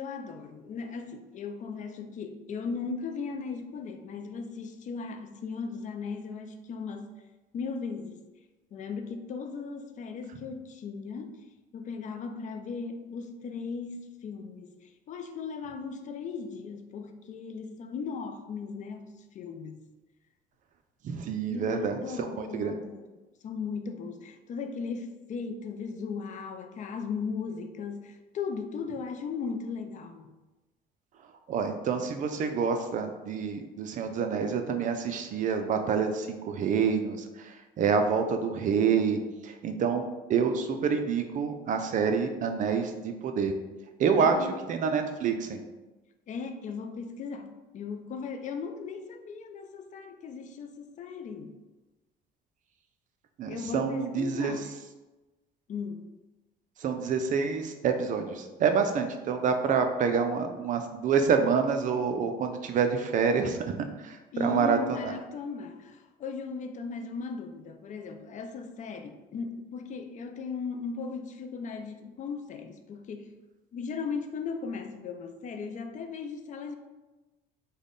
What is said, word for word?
Eu adoro, né? Assim, eu confesso que eu nunca vi Anéis de Poder, mas eu assisti a Senhor dos Anéis, eu acho que umas mil vezes. Eu lembro que todas as férias que eu tinha, eu pegava para ver os três filmes. Eu acho que eu levava uns três dias, porque eles são enormes, né? Os filmes. Sim, E eu verdade, são muito grandes. adoro, são muito bons. Todo aquele efeito visual, aquelas músicas, tudo, tudo eu acho muito legal. Ó, então, se você gosta de, do Senhor dos Anéis, eu também assisti a Batalha dos Cinco Reinos, é, A Volta do Rei. Então, eu super indico a série Anéis de Poder. Eu acho que tem na Netflix, hein? É, eu vou pesquisar. Eu, conver- eu nunca nem sabia dessa série, que existia essa série. Né? Eu vou São, pesquisar. dezesseis, Hum. são dezesseis episódios. É bastante, então dá para pegar uma- umas duas semanas ou, ou quando tiver de férias para E maratonar. maratonar. Ô, João Vitor, mais uma dúvida. Por exemplo, essa série, porque eu tenho um, um pouco de dificuldade de- com séries, porque geralmente quando eu começo a ver uma série, eu já até vejo se ela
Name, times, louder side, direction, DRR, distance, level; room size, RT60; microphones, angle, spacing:
voice 1, 0.0-7.1 7.5-8.2 8.7-11.4 11.7-19.1 19.3-19.8 21.3-23.1 23.4-30.3 44.0-44.5 46.3-51.6 53.5-54.7 55.7-56.0 64.3-73.3 73.7-76.8, left 5 dB, 45° left, 7 dB, 0.4 m, -37 dB
voice 2, 21.0-22.7 31.5-43.5 44.0-45.6 53.4-54.5 56.8-65.1, right 6 dB, 50° right, 6 dB, 0.4 m, -27 dB
3.4 x 2.2 x 3.8 m, 1.1 s
cardioid pair, 110°, 17 cm